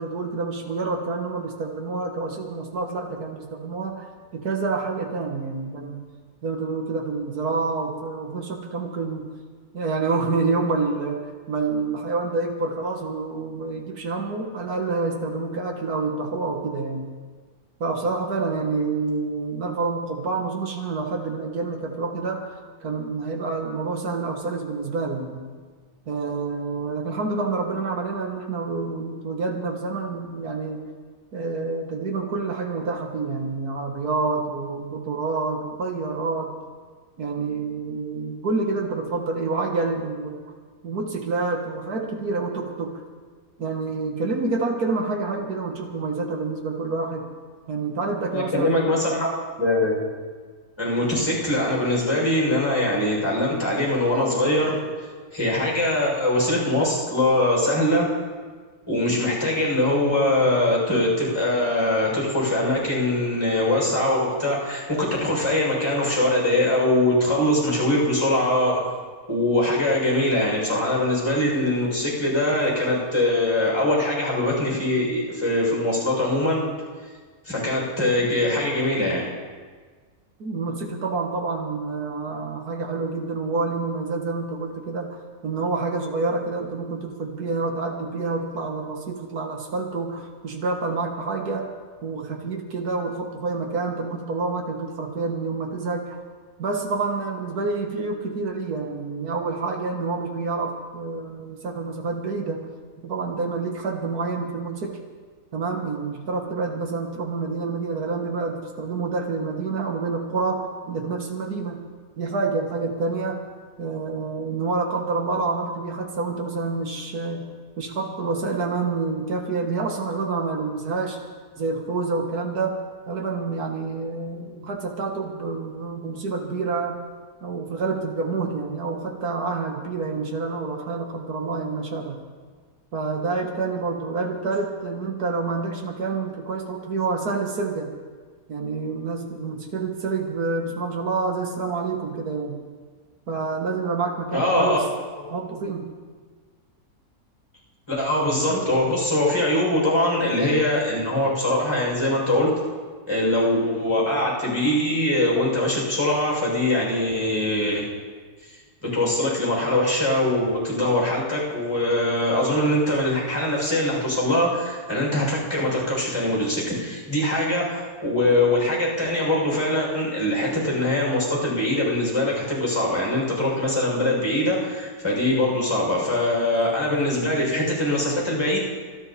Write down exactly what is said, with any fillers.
تقول كده مش مجرد كمان هم بيستخدموها كوسيله مواصلات، لا ده كانوا بيستخدموها في كذا حاجه تاني، يعني كان زي ما بيقولوا كده في الزراعه وفي شكل كان ممكن يعني يوم ما الحيوان ده يكبر خلاص وما يجيبش همه على الاقل هيستخدموه كاكل او يذبحوه او كده يعني. فبصراحه فعلا يعني منفعه مقطعه، ما اظنش ان لو حد من اجيالنا كان في الوقت ده كان هيبقى الموضوع سهل او سلس بالنسبه له. آه لكن الحمد لله ان ربنا نعم علينا ان احنا اتوجدنا في زمن يعني آه تقريبا كل حاجه متاحه فيه، يعني عربيات وقطارات وطيارات، يعني قول لي كده انت بتفضل ايه، وعجل وموتوسيكلات وحاجات كتيره وتوك توك. يعني كلمني كده، تعالى نتكلم عن حاجه حاجه كده ونشوف مميزاتها بالنسبه لكل واحد. يعني تعالى انت كده مثلا. اكلمك مثلا آه، الموتوسيكل. انا بالنسبه لي ان انا يعني اتعلمت عليه من وانا صغير. هي حاجه وسيله مواصله سهله، ومش محتاجه اللي هو ت- تبقى تدخل في اماكن واسعه وبتاع. ممكن تدخل في اي مكان وفي شوارع ضيقه وتخلص مشاوير بسرعه، وحاجه جميله يعني. بصراحه انا بالنسبه لي إن الموتوسيكل ده كانت آه، اول حاجه حببتني في في في المواصلات عموما، فكانت آه، حاجه جميله يعني. الموتوسيكل طبعا طبعا آه، حاجة حلوة جدا، وهو ليه مميزات زي ما انت قلت كده، ان هو حاجة صغيرة كده انت ممكن تدخل بيها وتعدي بيها وتطلع على الرصيف وتطلع على الاسفلت ومش بيعطل معاك بحاجة، وخفيف كده وتحطه في اي مكان، انت ممكن تطلعه معاك البيت حرفيا من يوم ما تزهق. بس طبعا بالنسبة لي في عيوب كتيرة ليه، يعني أول حاجة إن هو مش بيعرف آه، يسافر مسافات بعيدة، طبعا دايما ليك حد معين في الموتوسيكل، تمام؟ يعني مش هتعرف تبعد مثلا تروح من مدينه لمدينه، غالبا بيبقى بتستخدمه داخل المدينه او بين القرى اللي في نفس المدينه. دي حاجه. الحاجه الثانيه ان هو لا قدر الله لو عملت بيه حادثه وانت مثلا مش مش حاطط الوسائل الامان الكافيه اللي هي اصلا اغلبها ما بنلبسهاش زي الخوذه والكلام ده، غالبا يعني الحادثه بتاعته ب- ب- بمصيبه كبيره، او في الغالب تبقى موت يعني، او حتى عاهه كبيره يعني شلال او رحله لا قدر الله يعني ما شابه. فده عيب تاني برضه. العيب التالت ان انت لو ما عندكش مكان كويس تحط فيه هو سهل السرقه، يعني الناس الموتوسيكلات بتتسرق ب- بسم الله ما شاء الله زي السلام عليكم كده يعني، فلازم يبقى معاك مكان كويس اه تحطه فيه. لا، اه بالظبط. هو بص، هو في عيوبه طبعا، اللي هي ان هو بصراحه يعني زي ما انت قلت، آه، لو وقعت بيه وانت ماشي بسرعه فدي يعني بتوصلك لمرحله وحشه وبتدهور حالتك. واظن ان انت من الحاله النفسيه اللي هتوصل لها ان انت هتفكر ما تركبش تاني موتوسيكل. دي حاجه. و- والحاجه التانيه برضو فعلا اللي حته ان هي المواصلات البعيده بالنسبه لك هتبقى صعبه، يعني انت تروح مثلا بلد بعيده، فدي برضو صعبه. فانا بالنسبه لي في حته المسافات البعيده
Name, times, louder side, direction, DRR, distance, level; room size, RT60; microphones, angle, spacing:
voice 1, 0.0-4.1 4.3-6.0 6.4-9.3 9.7-17.1 17.8-22.5 22.8-25.5 26.1-30.9 31.3-36.5 37.2-40.4 40.8-43.0 43.6-47.3 47.7-49.0 80.4-91.7 92.0-96.2 96.6-102.7 103.0-105.0 105.5-111.9 112.2-113.4 113.8-117.5 117.8-121.2 121.6-127.0 127.4-132.2 132.9-137.9 138.5-142.6 143.3-144.9 145.3-145.9, right 4 dB, 85° right, 3 dB, 2.0 m, -28 dB
voice 2, 48.3-49.3 49.6-50.1 50.8-54.8 55.3-58.1 58.9-68.9 69.3-76.7 77.4-79.3 144.3-144.8 147.9-152.5 153.1-157.8 158.8-178.6, left 1 dB, 15° left, -4 dB, 6.4 m, -22 dB
25.5 x 10.5 x 4.2 m, 1.5 s
omnidirectional pair, 1.6 m